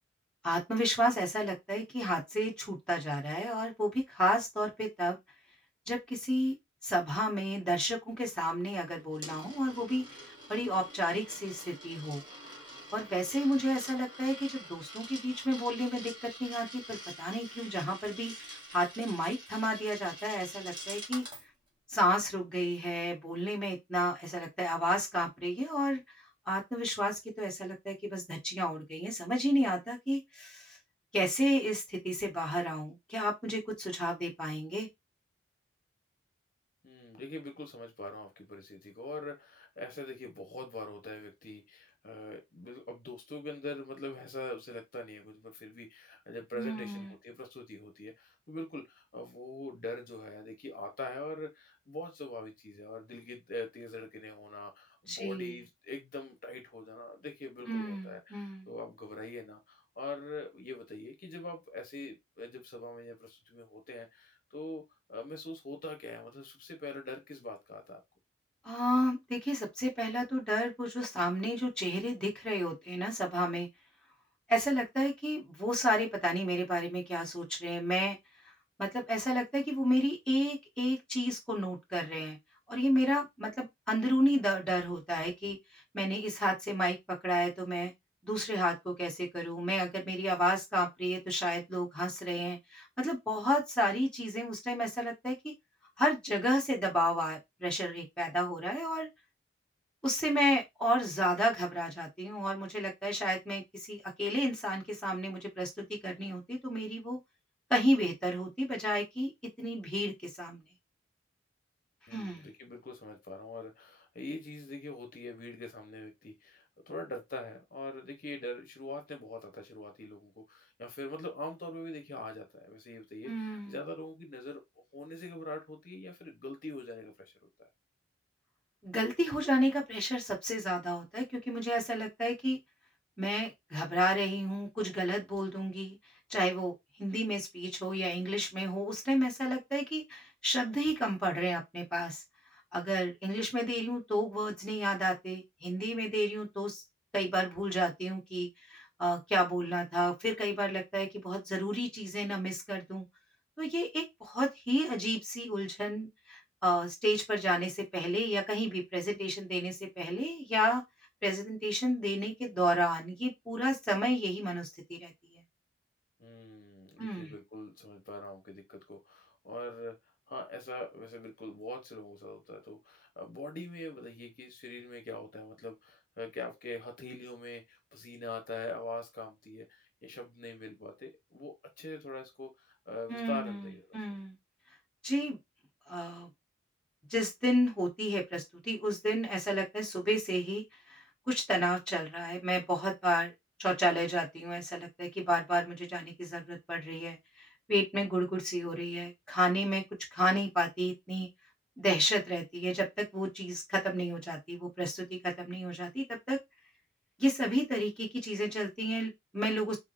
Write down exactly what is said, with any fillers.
आत्मविश्वास ऐसा लगता है कि हाथ से छूटता जा रहा है और वो भी ख़ास तौर पे तब जब किसी सभा में दर्शकों के सामने अगर बोलना हो और वो भी बड़ी औपचारिक सी स्थिति हो। और वैसे ही मुझे ऐसा लगता है कि जब दोस्तों के बीच में बोलने में दिक्कत नहीं आती, पर पता नहीं क्यों जहाँ पर भी हाथ में माइक थमा दिया जाता है ऐसा लगता है कि साँस रुक गई है, बोलने में इतना ऐसा लगता है आवाज़ काँप रही है और आत्मविश्वास की तो ऐसा लगता है कि बस धज्जियाँ उड़ गई हैं। समझ ही नहीं आता कि कैसे इस स्थिति से बाहर आऊँ? क्या आप मुझे कुछ सुझाव दे पाएँगे? हुँ, देखिए बिल्कुल समझ पा रहा हूँ आपकी परिस्थिति को और ऐसा देखिए बहुत बार होता है व्यक्ति अ, बिल अब दोस्तों के अंदर मतलब ऐसा उसे लगता नहीं है कुछ पर फिर भी जब प्रेज़ेंटेशन हुँ, होती है, प्रस्तुति होती है, तो बिल्कुल अ, वो डर जो है देखिए आता है और बहुत स्वाभाविक चीज़ है और दिल की त तेज़ धड़कनें होना, बॉडी जी। एकदम टाइट हो जाना, देखिए बिल्कुल होता हुँ, है। हुँ। तो आप घबराइए ना और ये बताइए कि जब आप ऐसे जब सभा में या प्रस्तुति में होते हैं, तो अ, महसूस होता क्या है? मतलब सबसे पहला डर किस बात का आता है आपको? अ, देखिए सबसे पहला तो डर वो जो सामने जो चेहरे दिख रहे होते हैं ना सभा में, ऐसा लगता है कि वो सारे पता नहीं मेरे बारे में क्या सोच रहे हैं। मैं मतलब ऐसा लगता है कि वो मेरी एक-एक चीज़ को नोट कर रहे हैं और ये मेरा मतलब अंदरूनी द डर होता है कि मैंने इस हाथ से माइक पकड़ा है तो मैं दूसरे हाथ को कैसे करूँ? मैं अगर मेरी आवाज़ काँप रही है तो शायद लोग हँस रहे हैं। मतलब बहुत सारी चीज़ें उस टाइम ऐसा लगता है कि हर जगह से दबाव आ प्रेशर एक पैदा हो रहा है और उससे मैं और ज़्यादा घबरा जाती हूँ और मुझे लगता है शायद मैं किसी अकेले इंसान के सामने मुझे प्रस्तुति करनी होती तो मेरी वो कहीं बेहतर होती बजाए कि इतनी भीड़ के सामने। हुँ। हुँ, देखिए बिल्कुल समझ पा रहा हूँ और ये चीज़ देखिए होती है भीड़ के सामने व्यक्ति थोड़ा डरता है और देखिए डर शुरुआत में बहुत आता है शुरुआती लोगों को या फिर मतलब आम तौर पे भी देखिए आ जाता है। वैसे ये बताइए हुँ। ज़्यादा लोगों की नज़र होने से घबराहट होती है या फिर गलती हो जाने का प्रेशर होता है? गलती हो जाने का प्रेशर सबसे ज़्यादा होता है क्योंकि मुझे ऐसा लगता है कि मैं घबरा रही हूँ, कुछ गलत बोल दूँगी, चाहे वो हिंदी में स्पीच हो या इंग्लिश में हो, उस टाइम ऐसा लगता है कि शब्द ही कम पड़ रहे हैं अपने पास। अगर इंग्लिश में दे रही हूँ तो वर्ड्स नहीं याद आते, हिंदी में दे रही हूँ तो स कई बार भूल जाती हूँ कि अ, क्या बोलना था, फिर कई बार लगता है कि बहुत ज़रूरी चीज़ें ना मिस कर दूँ। तो ये एक बहुत ही अजीब-सी उलझन अ, स्टेज पर जाने से पहले या कहीं भी प्रेज़ेंटेशन देने से पहले या प्रेज़ेंटेशन देने के दौरान, ये पूरा समय यही मनोस्थिति रहती है। हुँ, देखिए हुँ। बिल्कुल समझ पा रहा हूँ आपकी दिक्कत को और हाँ, ऐसा वैसे बिल्कुल बहुत से लोगों के साथ होता है। तो अ, बॉडी में ये बताइए कि शरीर में क्या होता है? मतलब अ, क्या आपके हथेलियों में पसीना आता है, आवाज़ काँपती है या शब्द नहीं मिल पाते? वो अच्छे से थोड़ा इसको अ, विस्तार में हुँ, बताइए थोड़ा-सा। हुँ। जी, अ, जिस दिन होती है प्रस्तुति उस दिन ऐसा लगता है सुबह से ही कुछ तनाव चल रहा है। मैं बहुत बार शौचालय जाती हूँ, ऐसा लगता है कि बार-बार मुझे जाने की ज़रूरत पड़ रही है। पेट में गुड़गुड़ सी हो रही है, खाने में कुछ खा नहीं पाती, इतनी दहशत रहती है। जब तक वो चीज़ खत्म नहीं हो जाती, वो प्रस्तुति खत्म नहीं हो जाती, तब तक ये सभी तरीके की चीज़ें चलती हैं। मैं लोगों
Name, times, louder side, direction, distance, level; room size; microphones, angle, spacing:
voice 1, 0.4-5.2 5.9-6.6 6.8-10.2 10.5-12.2 12.9-21.2 21.9-26.0 26.5-30.8 31.1-34.9 46.5-47.1 55.1-55.5 57.7-58.7 68.6-73.7 74.5-78.2 78.8-82.4 82.7-85.6 85.9-87.0 87.2-87.9 88.2-95.5 96.0-99.1 100.0-103.6 103.9-107.2 107.7-109.3 109.6-110.6 112.1-112.5 123.3-123.8 128.8-132.6 133.2-136.0 136.3-142.2 142.7-146.8 147.1-153.0 153.6-160.8 161.2-165.4 167.0-167.3 183.1-184.4 185.0-185.4 185.9-186.3 187.1-190.6 190.9-193.3 193.6-199.8 200.1-201.3 201.8-206.4 207.2-209.8, equal, 5° left, 1.2 m, -32 dB
Coin (dropping), 8.7-21.5, right 1 dB, 25° right, 1.4 m, -47 dB
voice 2, 36.8-64.8 65.1-68.0 112.1-124.6 124.9-127.5 166.2-170.0 170.3-183.9, left 2 dB, 45° left, 0.8 m, -43 dB
4.0 x 3.7 x 2.5 m
head